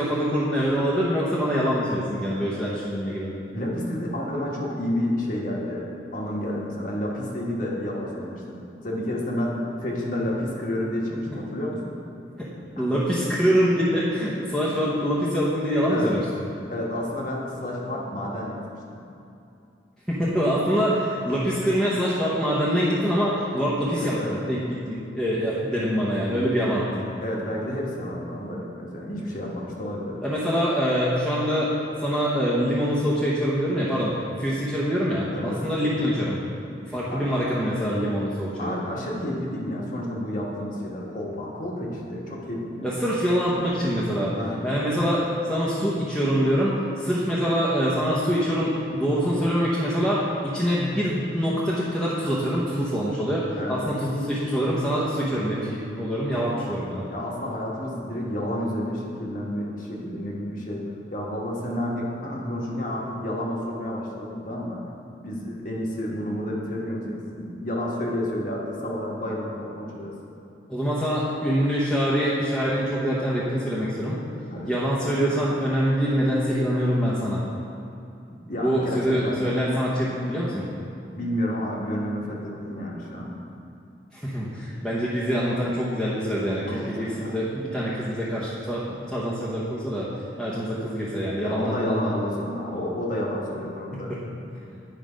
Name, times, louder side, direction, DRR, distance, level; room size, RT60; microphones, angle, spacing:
voice 1, 0.0-3.3 11.3-11.4 12.4-12.5 12.8-16.2 20.1-27.1 30.2-31.7 32.0-36.4 36.9-38.8 42.8-53.4 53.7-57.0 70.7-74.2 74.7-77.4 78.6-80.7 84.1-90.1 90.4-92.1 94.1-94.2, equal, 5° left, -9 dB, 0.9 m, -25 dB
voice 2, 3.5-5.9 6.1-11.9 12.9-13.0 14.3-14.5 15.9-16.1 16.7-19.0 23.9-24.4 27.2-30.2 35.3-35.6 37.0-37.2 38.6-42.9 44.4-44.7 53.6-53.8 57.1-60.8 61.1-64.8 65.2-70.1 74.5-74.8 78.5-79.4 81.1-83.3 86.7-87.4 91.3-94.3, left 1 dB, 50° left, -3 dB, 1.4 m, -30 dB
9.5 x 5.0 x 5.1 m, 2.7 s
head